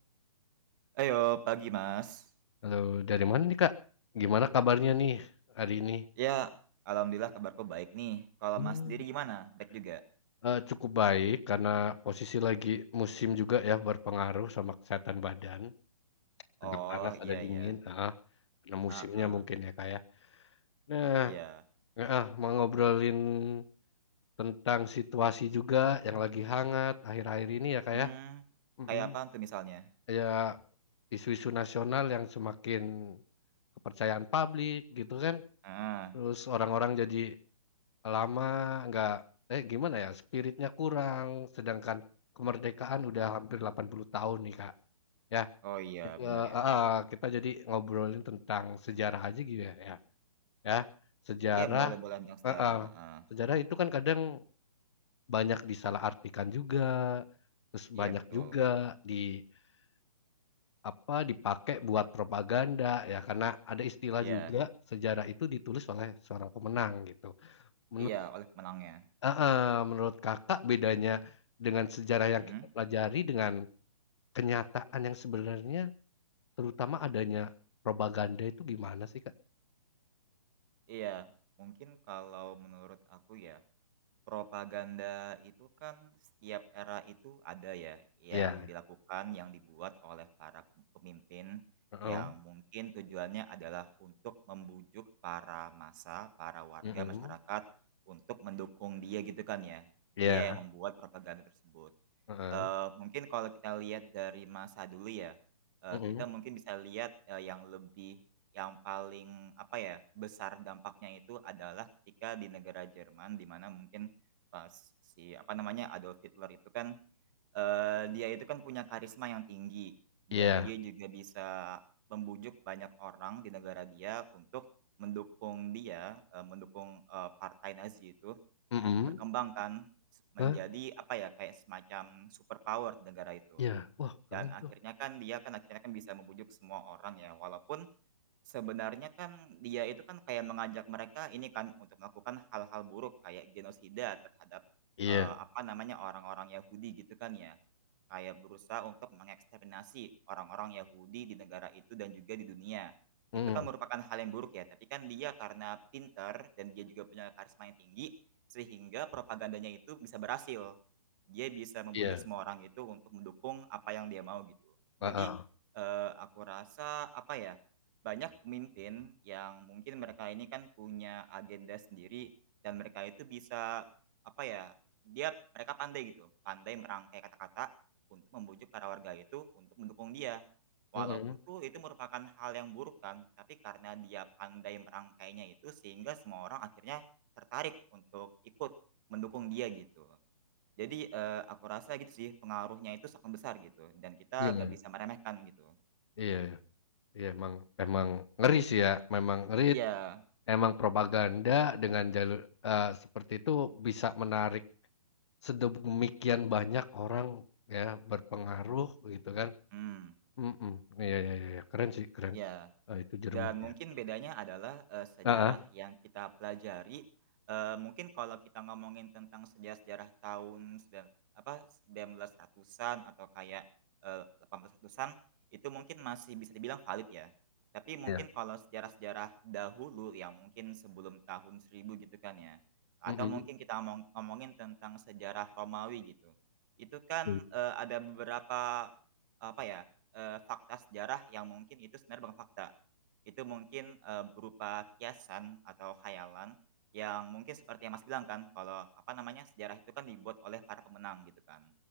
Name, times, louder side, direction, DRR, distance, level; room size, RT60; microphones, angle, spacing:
voice 1, 0.9-2.3 6.2-6.5 6.9-10.0 16.6-17.7 18.9-19.4 21.2-21.6 27.9-28.4 28.9-29.9 35.6-36.2 45.6-46.6 51.6-53.2 57.9-58.6 64.2-64.5 68.0-69.0 72.4-72.7 80.9-81.3 81.6-83.6 84.3-86.2 86.4-88.8 89.1-90.6 91.0-91.6 92.0-97.6 98.1-99.9 100.2-101.9 102.5-105.4 105.8-108.2 108.5-111.9 112.2-114.1 114.5-114.9 115.2-117.0 117.5-119.9 120.3-121.8 122.1-124.6 125.0-128.4 128.8-129.9 130.3-133.7 134.3-137.9 138.5-144.6 145.1-147.6 148.1-149.4 149.6-152.9 153.5-154.7 154.9-158.1 158.5-160.8 161.3-164.7 165.0-165.3 165.7-167.6 168.0-172.3 172.6-173.8 174.4-174.7 175.1-177.7 178.1-180.4 180.9-181.2 181.5-183.3 183.6-187.0 187.4-188.3 188.6-188.7 189.1-190.2 190.8-195.8 199.7-200.2 209.7-210.1 212.3-212.7 213.3-217.0 217.5-221.1 221.5-222.3 222.6-223.6 224.0-224.3 224.5-225.2 225.6-227.3 227.7-232.6 233.0-236.3 236.8-238.9 239.4-239.9 240.1-242.7 243.4-246.6 246.9-251.7, right 14 dB, 35° right, 10 dB, 2.0 m, -41 dB
voice 2, 2.6-3.7 4.1-5.3 5.5-6.0 8.6-8.9 10.4-15.7 16.6-18.1 18.7-20.0 20.9-21.3 22.0-23.6 24.4-28.1 28.8-29.1 30.1-30.6 31.1-33.2 34.0-35.4 36.1-37.3 38.0-39.2 39.5-42.0 42.4-44.7 45.3-45.5 46.2-50.0 50.6-50.9 51.3-51.9 52.4-52.9 53.3-54.4 55.3-57.2 57.7-59.4 60.8-67.3 67.9-68.1 69.2-71.2 71.6-72.5 72.7-73.7 74.3-75.9 76.6-77.5 77.8-79.1 88.3-88.6 91.9-92.3 96.8-97.3 100.2-100.5 102.3-102.7 105.9-106.2 120.3-120.7 128.7-129.2 130.4-130.6 133.6-134.5 145.0-145.3 153.3-153.6 161.9-162.2 165.0-165.4 180.9-181.3 194.4-194.7 196.2-196.6 197.1-199.8 200.5-204.6 205.4-207.4 207.7-209.5 210.4-212.4 212.9-213.5 215.2-215.6 228.1-228.2 233.1-233.4 237.3-237.4, left 8 dB, 50° left, 14 dB, 1.5 m, -32 dB
22.5 x 11.0 x 5.8 m, 0.40 s
figure-of-eight pair, 135°, 18 cm